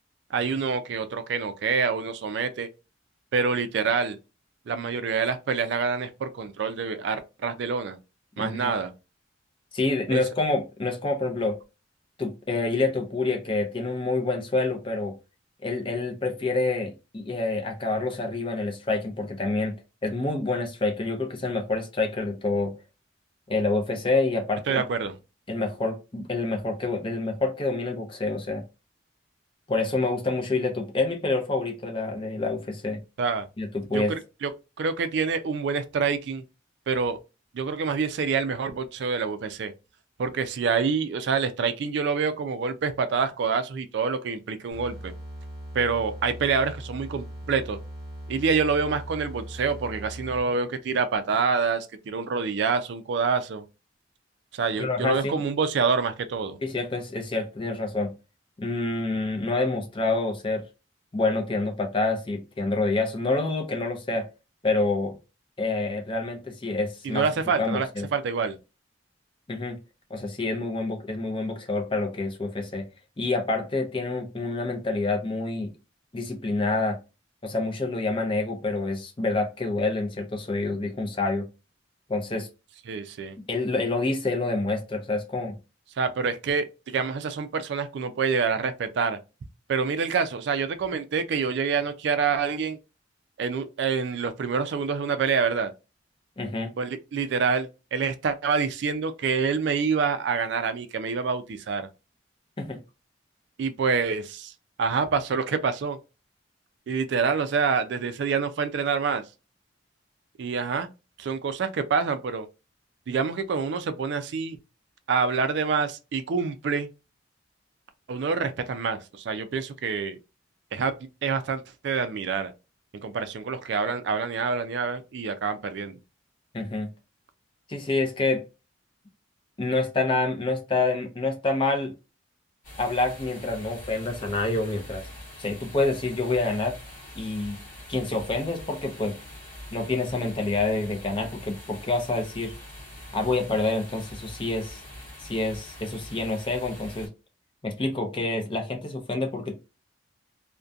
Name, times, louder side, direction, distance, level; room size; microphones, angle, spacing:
voice 1, 0.3-2.7 3.3-4.2 4.7-8.0 8.4-8.9 10.1-10.2 24.7-25.1 33.2-33.5 33.9-34.5 34.8-36.4 36.9-37.2 37.5-39.7 40.2-45.1 45.7-47.8 48.3-53.6 54.5-56.6 67.0-68.6 82.9-83.4 86.0-89.2 89.7-92.8 93.4-95.7 96.8-101.9 103.6-104.5 104.8-106.0 106.9-109.2 110.4-110.9 111.2-112.5 113.1-114.6 115.1-116.9 118.1-120.2 120.7-120.9 121.2-122.5 123.0-126.0, right 5 dB, 65° right, 0.3 m, -27 dB
voice 2, 8.4-8.7 9.7-11.6 12.2-15.1 15.6-19.7 20.0-22.7 23.5-24.8 25.5-28.6 29.7-33.0 33.6-34.1 54.8-55.4 56.6-58.1 58.6-60.6 61.1-64.3 64.6-65.2 65.6-67.2 67.6-68.1 69.5-69.8 70.1-72.9 73.2-75.7 76.1-77.0 77.4-81.5 82.1-82.5 83.5-85.6 96.4-96.7 102.6-102.8 126.5-126.9 127.7-128.4 129.6-131.9 132.8-135.1 135.4-136.7 137.2-137.6 137.9-139.2 139.7-142.5 143.1-144.8 145.3-147.1 147.6-149.6, left 3 dB, 25° left, 0.5 m, -27 dB
sound 1, 44.7-50.6, equal, 20° right, 0.9 m, -40 dB
sound 2, 132.6-147.1, left 1 dB, 45° left, 1.0 m, -44 dB
2.4 x 2.1 x 2.5 m
head